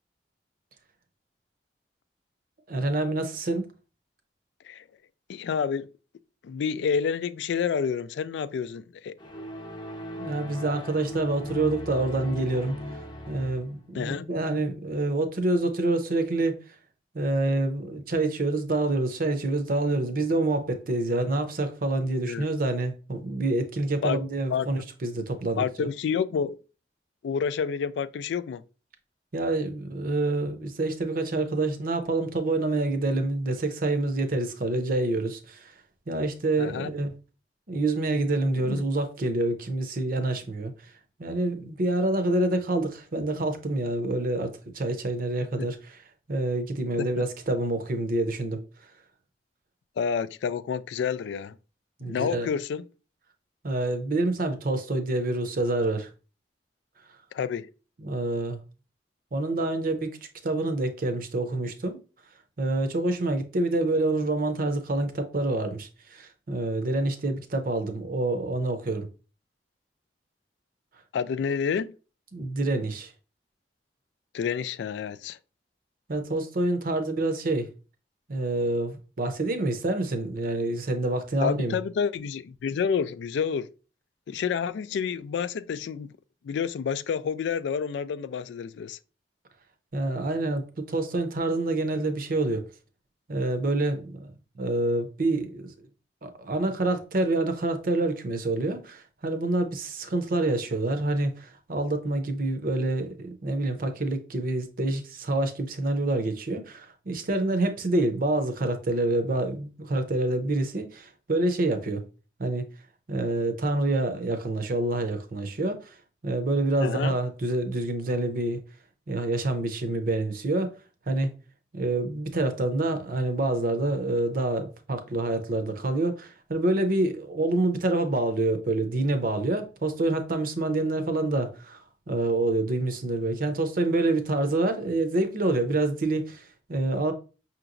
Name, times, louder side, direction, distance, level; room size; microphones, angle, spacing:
voice 1, 2.7-3.7 10.2-12.8 13.3-16.6 17.1-25.9 29.3-35.7 36.1-37.1 37.7-40.9 41.2-46.0 46.3-48.6 52.0-52.5 53.6-56.1 58.0-58.6 59.3-60.2 60.4-62.0 62.6-69.1 72.3-73.1 76.1-77.7 78.3-81.8 89.9-92.6 93.3-94.3 94.6-95.7 96.2-112.0 112.4-112.7 113.1-116.0 116.2-118.6 119.1-120.7 121.1-121.3 121.7-137.1, right 2 dB, 55° right, 0.7 m, -27 dB
voice 2, 5.3-5.9 6.4-9.1 13.9-14.3 22.2-22.4 24.0-24.2 24.5-24.8 25.6-26.6 27.2-28.6 36.6-36.9 38.6-38.8 45.6-45.7 50.0-51.6 52.0-52.8 57.3-57.7 71.1-71.9 74.3-75.4 81.4-83.7 84.3-86.1 86.4-89.0 116.8-117.1, left 6 dB, 85° left, 0.3 m, -29 dB
sound 1, 9.2-13.8, equal, 25° left, 0.7 m, -38 dB
5.7 x 2.9 x 2.5 m
head